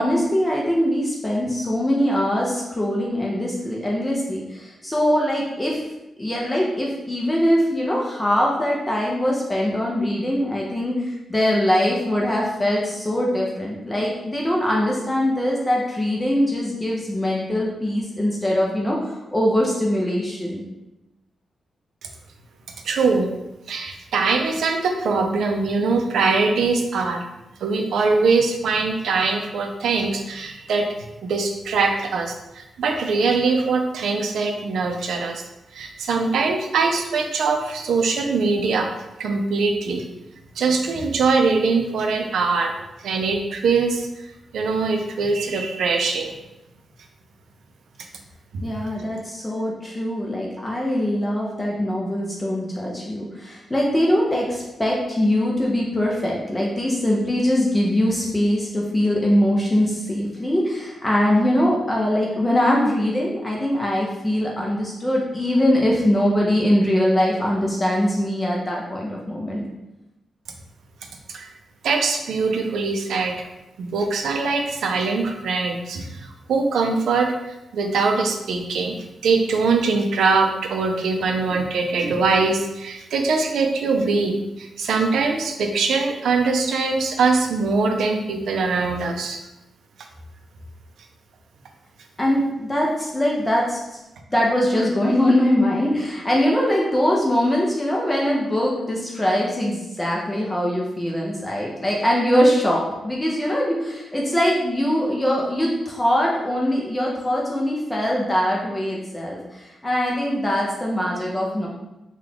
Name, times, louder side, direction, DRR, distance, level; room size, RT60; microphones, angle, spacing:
voice 1, 0.0-5.8 6.2-20.6 48.6-69.6 92.2-93.8 94.3-111.7, equal, 15° left, -3 dB, 0.6 m, -22 dB
voice 2, 22.8-23.3 23.7-27.2 27.6-30.9 31.2-35.5 35.7-38.9 39.2-40.1 40.6-42.8 43.0-46.3 48.5-48.7 71.3-71.5 71.8-73.5 73.8-77.3 77.7-89.4, right 4 dB, 90° right, 4 dB, 0.4 m, -22 dB
3.5 x 2.3 x 3.5 m, 0.95 s
wide cardioid pair, 120°, 0 cm